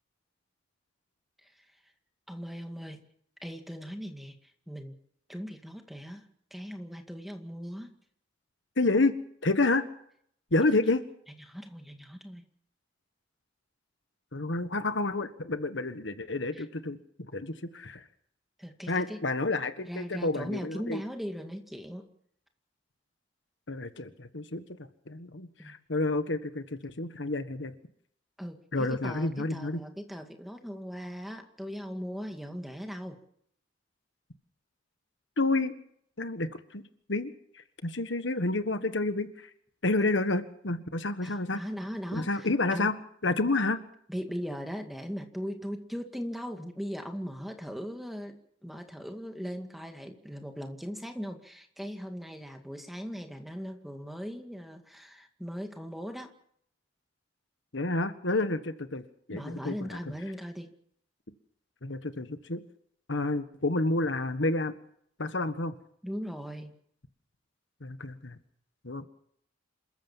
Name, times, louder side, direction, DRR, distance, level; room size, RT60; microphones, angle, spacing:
voice 1, 2.3-3.0 3.4-5.0 5.3-6.2 6.5-7.9 10.6-10.7 11.5-12.4 16.5-16.6 18.6-19.2 19.9-22.1 25.6-25.7 28.4-33.2 41.2-42.9 44.1-56.3 59.3-60.7 66.0-66.7, equal, ahead, 5 dB, 2.1 m, -39 dB
voice 2, 8.8-9.2 9.4-9.8 10.5-11.0 14.3-17.0 17.3-18.0 18.9-21.0 23.7-24.6 25.1-27.7 28.7-29.8 35.4-35.7 36.2-37.3 37.8-39.5 39.8-41.6 42.1-43.8 57.7-60.0 61.8-62.6 63.1-64.7 65.2-65.7 67.8-68.4 68.8-69.0, left 2 dB, 70° left, 10 dB, 1.5 m, -29 dB
27.5 x 14.5 x 7.3 m, 0.67 s
head